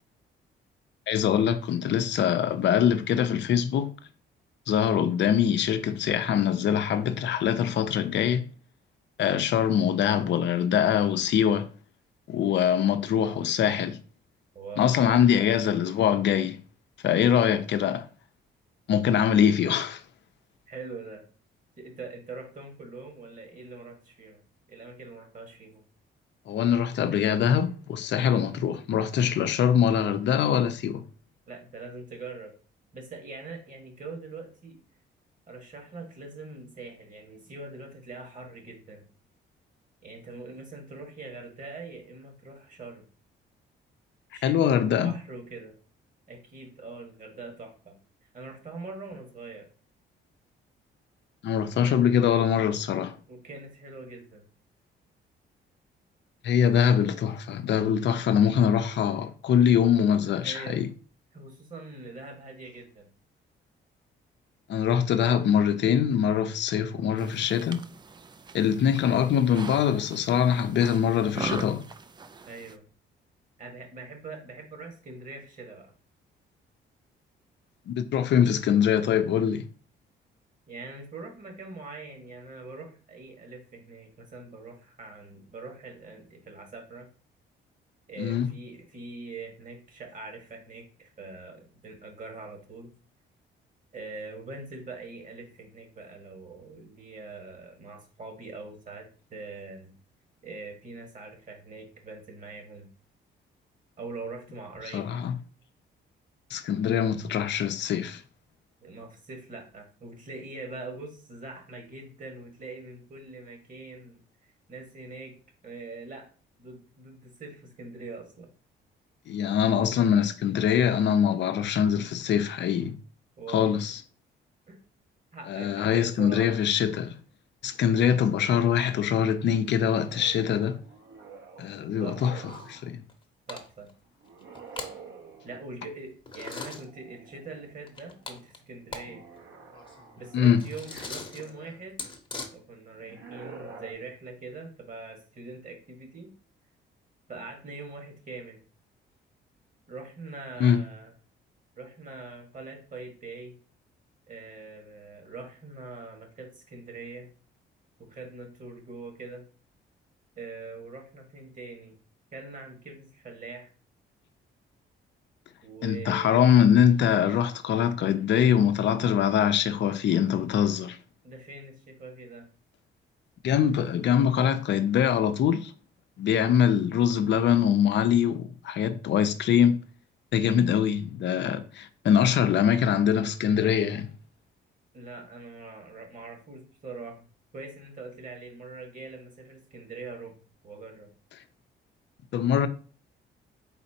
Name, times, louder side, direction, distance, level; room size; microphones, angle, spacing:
voice 1, 1.1-3.9 4.7-8.5 9.2-11.7 12.3-14.0 14.8-16.6 17.0-18.1 18.9-20.0 26.5-31.0 44.4-45.2 51.4-53.2 56.4-60.9 64.7-67.8 68.5-71.8 77.9-79.6 88.2-88.5 104.9-105.4 106.5-108.2 119.3-122.9 123.5-124.0 125.5-127.1 127.6-130.8 131.6-132.3 132.7-133.0 140.3-140.6 150.6-150.8 165.8-171.0 173.4-175.7 176.2-179.8 180.3-184.1 192.3-192.7, left 9 dB, 65° left, 0.6 m, -23 dB
voice 2, 14.5-15.6 17.3-17.5 20.7-21.2 21.8-24.4 24.7-25.8 31.5-32.5 32.9-34.8 35.5-39.0 40.0-43.0 44.3-45.7 46.3-48.0 48.2-49.7 51.8-52.0 53.3-54.4 60.4-60.8 61.3-63.1 72.5-72.8 73.6-75.9 80.7-87.1 88.1-92.9 93.9-99.9 100.4-102.9 104.0-105.2 108.8-114.2 114.7-115.4 115.6-116.3 116.6-118.5 123.4-123.8 124.7-124.8 125.3-126.6 132.0-132.4 133.5-133.9 135.4-139.2 140.2-142.0 142.3-146.3 147.3-148.6 149.9-151.1 151.8-153.6 154.3-157.3 158.1-159.4 160.4-161.9 162.3-163.7 165.6-166.4 171.2-172.5 184.9-187.3 187.5-190.3 190.6-191.1, right 3 dB, 40° right, 1.6 m, -43 dB
sound 1, 67.2-72.8, right 4 dB, 20° right, 0.4 m, -41 dB
sound 2, 130.1-132.9 134.2-135.8 136.7-137.7 138.1-141.6 142.9-143.9, right 5 dB, 65° right, 1.2 m, -48 dB
sound 3, 132.2-132.7 133.1-133.2 133.5-133.9 134.4-134.9 136.3-136.8 137.9-139.1 139.4-139.5 139.7-142.5, left 3 dB, 25° left, 0.9 m, -40 dB
4.1 x 4.1 x 2.8 m
cardioid pair, 90°, 20 cm